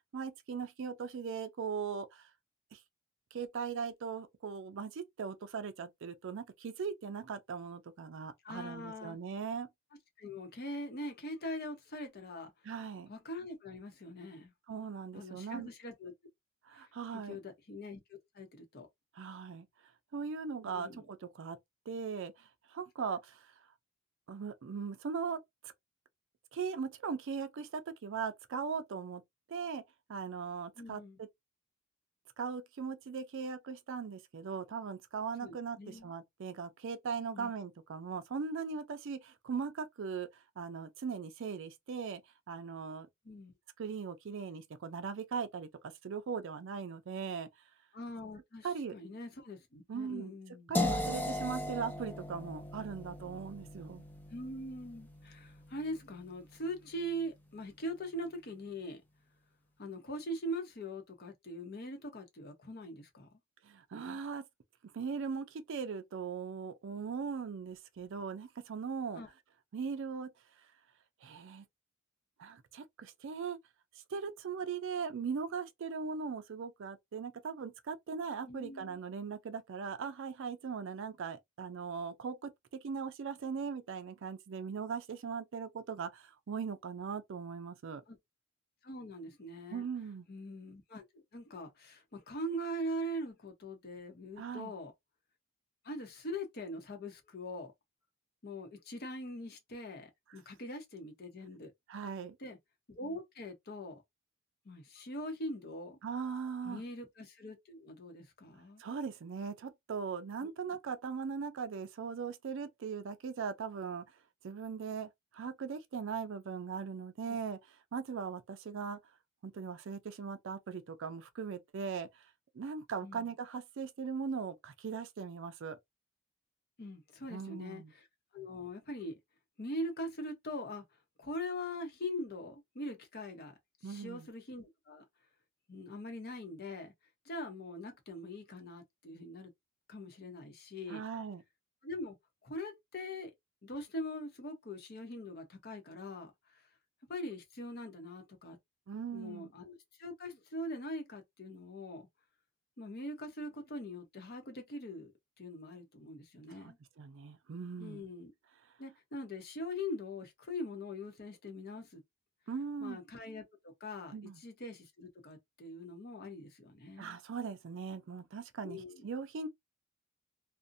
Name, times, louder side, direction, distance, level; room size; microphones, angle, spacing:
voice 1, 0.1-2.3 2.7-2.8 3.3-9.7 12.6-13.1 14.7-15.7 16.6-17.4 19.2-19.7 20.1-21.6 21.9-23.5 24.3-25.7 26.5-29.2 29.5-29.8 30.1-31.3 32.4-42.2 42.5-43.1 43.8-47.5 48.6-49.0 49.9-50.3 50.7-54.0 63.6-64.4 64.9-69.2 69.7-70.3 71.2-71.6 72.4-73.6 74.1-82.5 82.8-88.0 89.7-90.3 94.4-94.7 101.9-102.4 106.0-106.8 108.8-114.0 114.4-117.6 117.9-119.0 119.4-122.2 122.5-125.8 127.3-127.9 133.8-134.3 140.9-141.4 148.9-149.5 156.5-158.0 162.5-163.0 164.1-164.4 167.0-169.5, right 6 dB, 60° right, 0.4 m, -39 dB
voice 2, 8.4-9.2 10.2-12.5 13.1-14.5 15.1-16.1 16.8-16.9 17.1-18.9 20.6-21.0 30.8-31.2 35.4-36.1 37.3-37.5 43.2-43.5 47.9-48.7 48.9-50.7 54.3-59.0 59.8-63.4 69.1-69.3 78.5-79.0 88.1-88.2 88.8-89.8 90.3-94.9 95.8-97.7 98.4-101.7 102.4-102.6 102.9-104.0 104.6-106.0 106.6-108.8 110.4-110.8 117.3-117.4 123.0-123.3 126.8-128.1 128.3-129.2 129.6-130.8 131.2-133.5 133.8-135.0 135.7-136.9 137.2-139.5 139.9-141.0 141.8-142.2 142.4-143.3 143.6-146.7 147.1-148.6 149.1-152.1 152.8-156.8 157.8-158.3 158.8-162.0 162.8-167.2 168.6-169.0, left 1 dB, 45° left, 0.7 m, -42 dB
sound 1, 50.7-56.7, left 1 dB, 10° left, 0.4 m, -38 dB
2.5 x 2.1 x 2.5 m
head